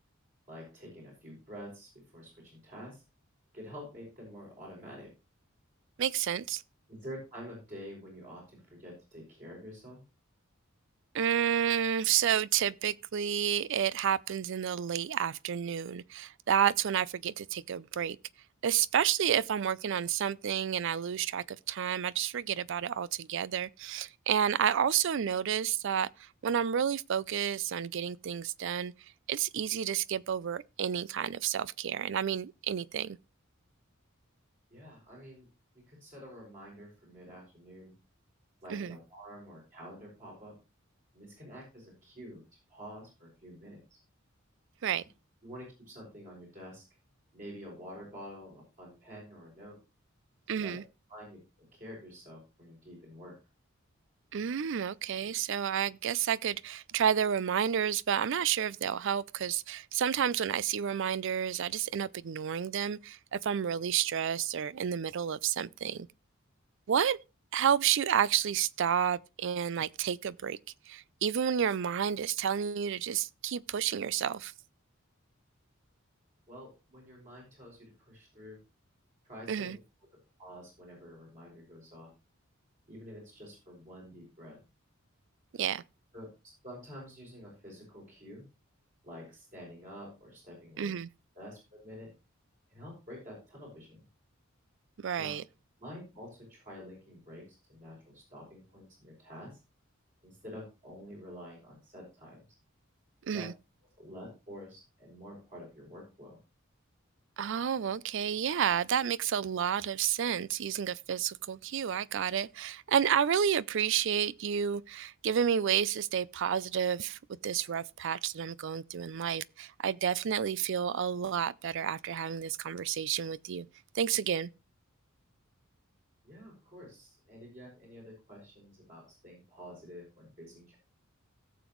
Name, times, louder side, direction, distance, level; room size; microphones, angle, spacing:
voice 1, 0.5-3.0 3.5-5.1 6.9-10.0 34.7-35.5 35.9-37.9 38.6-40.5 41.1-42.4 42.7-44.0 45.4-46.8 47.3-49.8 50.5-50.8 51.1-51.4 51.7-53.3 76.5-78.6 79.2-79.8 80.4-82.1 82.9-84.6 86.1-86.3 86.6-88.4 89.0-90.9 91.3-92.1 92.7-94.0 95.2-95.3 95.8-97.4 97.7-99.5 100.2-102.4 103.3-103.5 104.0-106.4 126.2-130.8, equal, 40° right, 6.2 m, -48 dB
voice 2, 6.0-6.6 11.1-18.2 18.6-28.9 29.3-33.2 38.7-39.0 44.8-45.0 50.5-50.8 54.3-66.1 66.9-67.2 67.5-70.6 70.9-74.5 79.5-79.8 85.6-85.8 90.8-91.1 95.0-95.4 103.2-103.5 107.4-123.7 123.9-124.5, right 8 dB, 60° right, 0.4 m, -30 dB
17.5 x 7.1 x 3.1 m
head